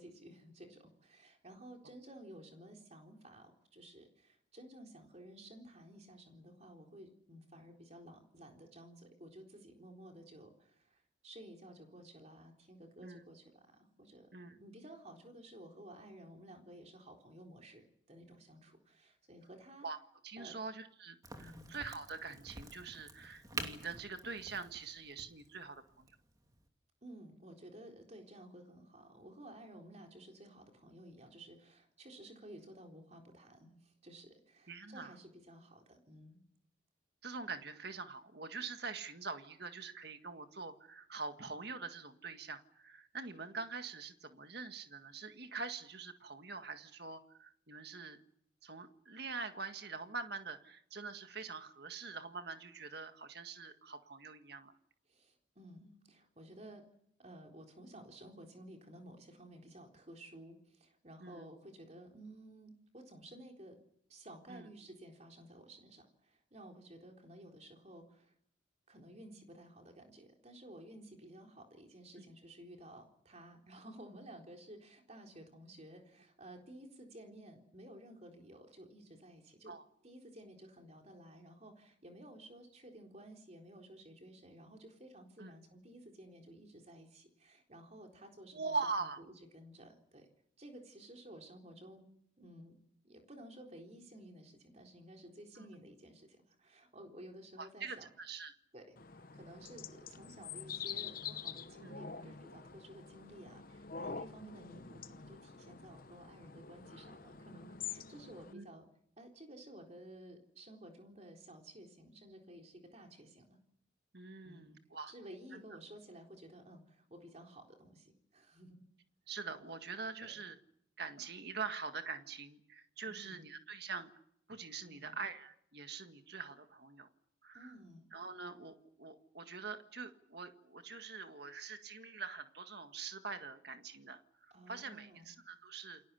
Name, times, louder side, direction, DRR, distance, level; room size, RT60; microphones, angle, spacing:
voice 1, 0.0-19.9 20.4-20.5 21.4-21.7 27.0-36.4 55.1-56.8 57.2-63.8 64.1-68.3 68.9-79.7 80.0-89.1 89.5-90.3 90.6-92.0 92.4-92.8 93.0-98.1 98.7-108.9 109.2-113.6 114.4-114.8 115.1-118.8 120.2-120.4 123.1-123.5 124.8-125.2 127.5-128.1 134.5-135.4, right 1 dB, 35° right, 2 dB, 3.9 m, -54 dB
voice 2, 20.2-26.1 34.7-35.2 37.2-48.2 48.6-54.7 61.2-61.5 64.5-64.7 72.2-72.3 79.7-79.8 85.4-85.5 88.5-89.2 97.6-98.5 101.8-102.0 108.5-108.7 114.1-115.1 115.5-115.6 119.3-120.6 121.0-124.1 124.5-127.1 127.4-127.8 128.1-136.0, right 4 dB, 55° right, 8 dB, 1.8 m, -44 dB
Crack, 21.2-26.7, right 2 dB, 20° right, 2.7 m, -48 dB
sound 1, 99.0-108.5, left 6 dB, 45° left, 0.9 m, -46 dB
29.0 x 21.0 x 7.0 m, 0.72 s
head